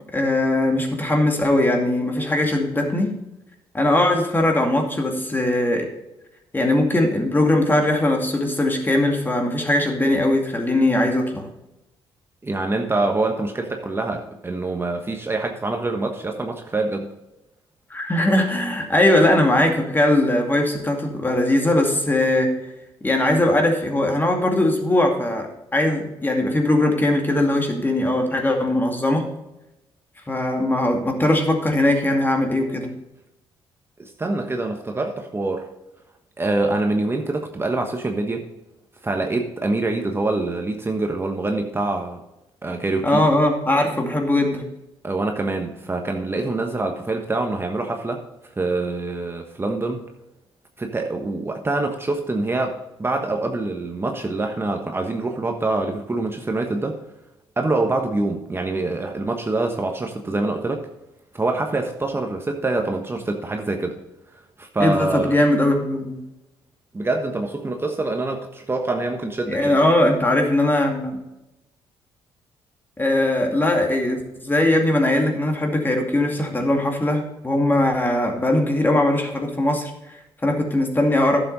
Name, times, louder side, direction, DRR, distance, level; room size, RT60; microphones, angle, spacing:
voice 1, 0.1-3.1 3.7-5.9 6.5-11.5 17.9-22.5 23.0-29.3 30.3-32.9 43.0-44.7 64.8-66.2 69.5-71.3 73.0-81.4, left 1 dB, 20° left, 2 dB, 2.3 m, -20 dB
voice 2, 12.4-17.1 34.0-35.7 36.4-38.5 39.0-42.2 42.6-43.3 45.0-48.2 48.6-50.1 50.8-57.0 57.6-60.9 61.3-64.0 64.6-65.4 66.9-69.8, right 2 dB, 25° right, 3 dB, 1.2 m, -25 dB
11.0 x 7.3 x 4.1 m, 0.93 s
supercardioid pair, 70°, 10 cm